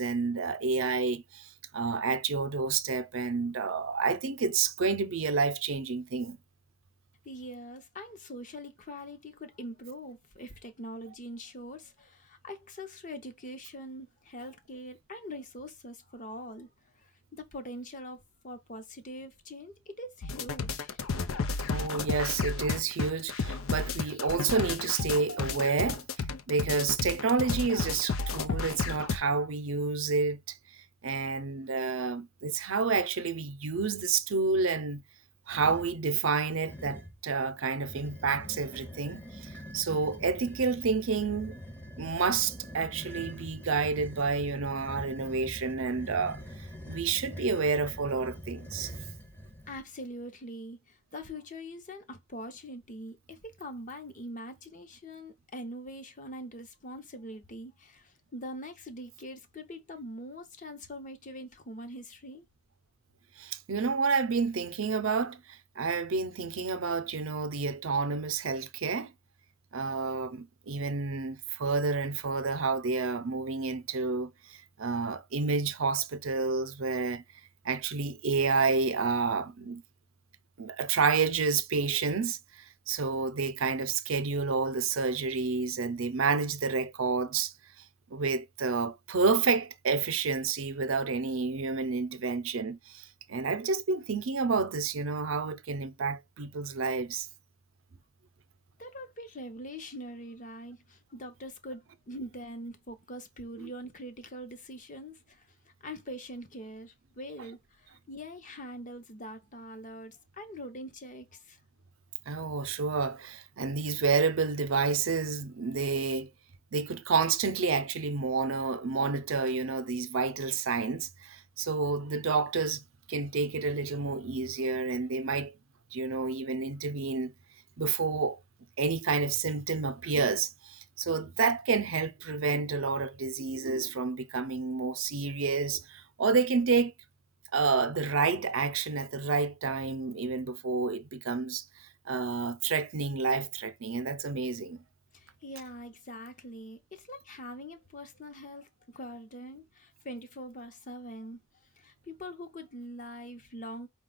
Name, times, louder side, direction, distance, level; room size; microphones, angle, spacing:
voice 1, 0.0-6.4 21.7-26.0 26.5-30.6 31.0-35.0 35.5-41.5 42.0-46.4 46.9-48.9 63.4-65.4 65.8-69.1 69.7-74.3 74.8-77.2 77.6-79.8 80.6-82.4 82.9-87.5 88.1-97.3 103.6-103.7 112.3-116.3 116.7-122.8 123.1-125.5 125.9-127.3 127.8-128.4 128.8-136.9 137.5-141.6 142.1-144.8, right 4 dB, 75° right, 0.6 m, -29 dB
voice 2, 7.2-16.7 16.9-21.0 49.7-62.4 98.8-105.5 105.8-111.6 145.1-151.4 151.8-153.9, equal, 40° left, 0.8 m, -43 dB
sound 1, 20.2-29.2, left 4 dB, 85° left, 0.5 m, -32 dB
sound 2, 35.5-36.0 36.6-37.2 37.8-49.8, equal, 10° left, 0.7 m, -44 dB
5.0 x 2.3 x 3.8 m
head